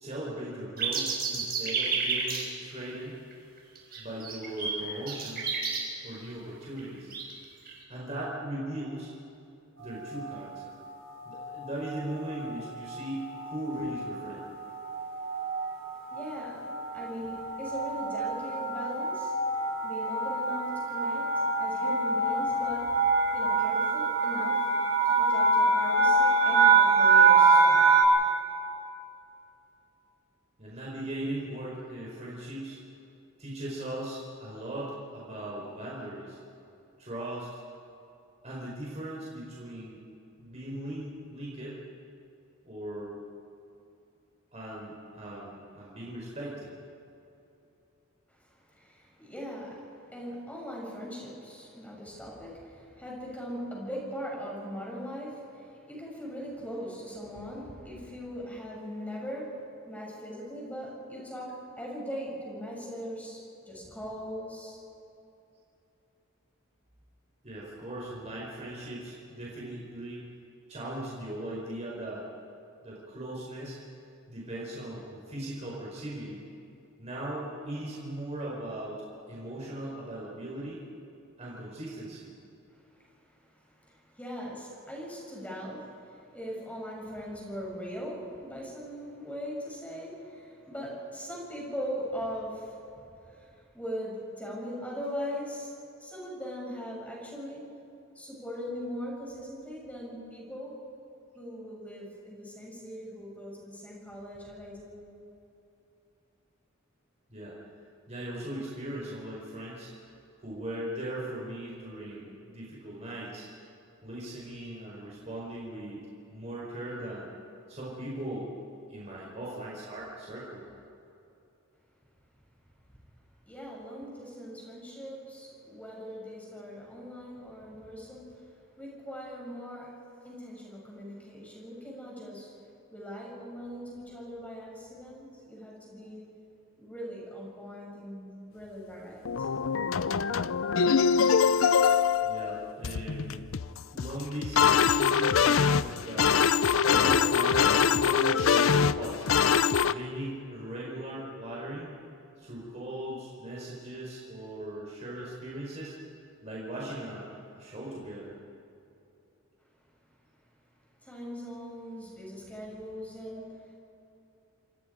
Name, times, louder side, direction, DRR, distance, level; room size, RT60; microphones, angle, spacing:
voice 1, 0.0-3.1 4.0-5.5 6.0-7.1 7.9-9.1 9.8-10.7 11.2-14.4 30.6-32.8 33.4-36.4 37.0-37.5 38.4-40.0 40.4-41.8 42.6-43.2 44.5-46.7 67.4-70.2 70.7-72.3 72.8-73.8 74.3-76.4 77.0-80.8 81.4-82.3 107.3-107.6 108.1-109.9 110.4-113.5 114.0-116.0 116.3-117.3 117.7-118.5 118.9-120.6 142.2-143.4 143.8-149.3 149.9-151.9 152.4-155.9 156.4-157.3 157.5-158.3, right 1 dB, 35° right, -5 dB, 4.8 m, -38 dB
sound 1, 0.8-2.4 3.3-3.4 3.7-5.8 6.8-6.9 7.1-7.8, right 5 dB, 50° right, 5.7 m, -30 dB
sound 2, 9.9-10.4 11.1-11.5 11.8-12.0 12.3-28.0, right 4 dB, 90° right, 6.8 m, -25 dB
voice 2, 14.9-15.3 15.7-24.7 25.0-28.0 48.3-59.6 59.9-63.4 63.7-64.8 82.7-82.8 83.2-97.7 98.1-100.7 101.3-105.1 122.9-123.0 123.5-128.2 128.8-129.9 130.2-132.5 132.9-136.3 136.8-139.5 161.0-163.4, equal, 5° left, -3 dB, 7.7 m, -40 dB
sound 3, 139.3-149.9, left 6 dB, 90° left, 0.5 m, -24 dB
27.5 x 27.0 x 5.2 m, 2.7 s
head